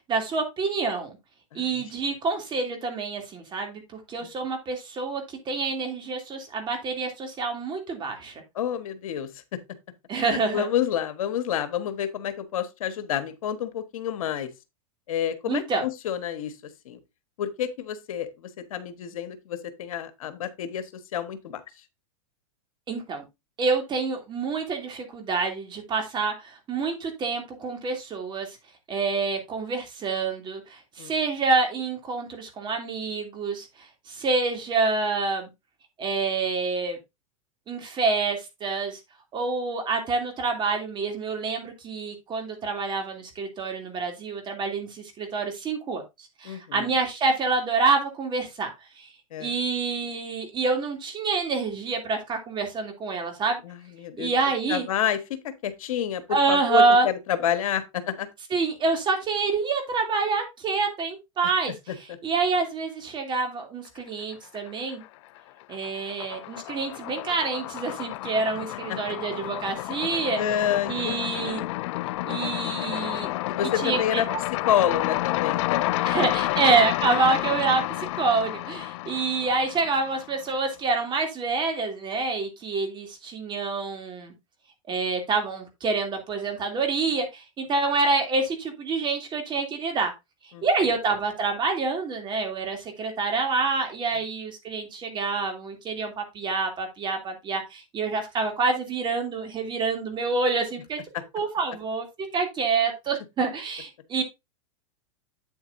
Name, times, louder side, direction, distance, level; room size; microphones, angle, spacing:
voice 1, 0.1-1.2 1.5-8.3 10.1-10.7 15.5-15.9 22.9-23.2 23.6-28.6 28.9-35.5 36.0-37.0 37.7-39.0 39.3-46.0 46.4-48.7 49.0-49.1 49.4-53.6 54.2-54.9 56.3-57.1 58.5-61.7 62.2-65.0 65.7-70.4 70.9-71.6 72.2-73.3 73.8-74.4 76.0-84.3 84.9-90.1 90.6-101.0 101.3-102.1 102.3-104.2, right 4 dB, 25° right, 2.8 m, -27 dB
voice 2, 8.5-9.6 10.5-14.5 15.1-17.0 17.4-21.6 31.0-31.1 46.4-46.9 49.3-49.5 53.6-54.3 54.7-56.2 56.5-58.3 61.4-61.5 70.4-71.7 73.5-74.3 74.7-76.0 90.5-90.7, left 10 dB, 75° left, 1.4 m, -29 dB
sound 1, 64.3-65.1 65.4-80.5, left 18 dB, 60° left, 0.4 m, -30 dB
8.5 x 8.0 x 2.6 m
hypercardioid pair, 125°, 18 cm